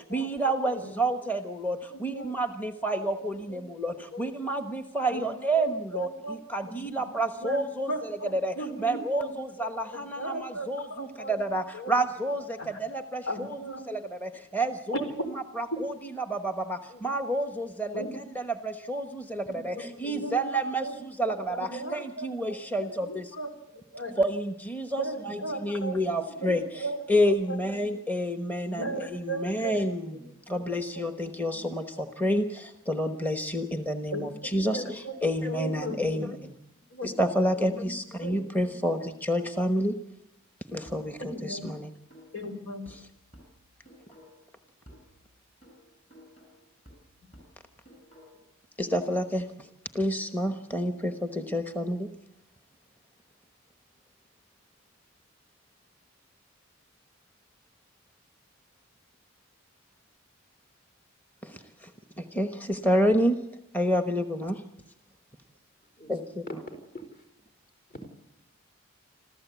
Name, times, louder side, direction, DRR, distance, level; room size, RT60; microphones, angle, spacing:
voice 1, 0.0-13.6 13.9-15.0 15.5-23.3 24.2-36.5 37.0-40.0 40.7-41.9 48.8-49.7 49.9-52.1 61.4-61.9 62.2-63.4 63.7-64.6 66.1-66.4, right 1 dB, 10° left, 7 dB, 1.1 m, -29 dB
voice 2, 1.9-2.3 3.5-3.6 4.1-4.3 5.1-5.3 5.5-7.0 7.3-11.4 11.7-11.9 12.6-12.8 13.3-13.9 14.9-15.0 16.0-16.1 16.9-17.0 17.9-18.2 19.5-24.1 25.0-25.9 26.3-27.0 27.3-27.6 28.7-29.7 30.1-30.2 30.5-30.7 30.9-31.0 34.1-35.2 35.5-36.4 36.9-37.1 37.4-38.5 41.2-41.7 42.3-42.9, right 1 dB, 90° left, 6 dB, 4.0 m, -37 dB
sound 1, 40.9-44.5 44.9-48.5, equal, 30° left, 7.9 m, -55 dB
voice 3, 66.5-67.3 67.9-68.1, equal, 45° left, 5 dB, 4.1 m, -41 dB
27.0 x 14.5 x 8.2 m, 0.84 s
head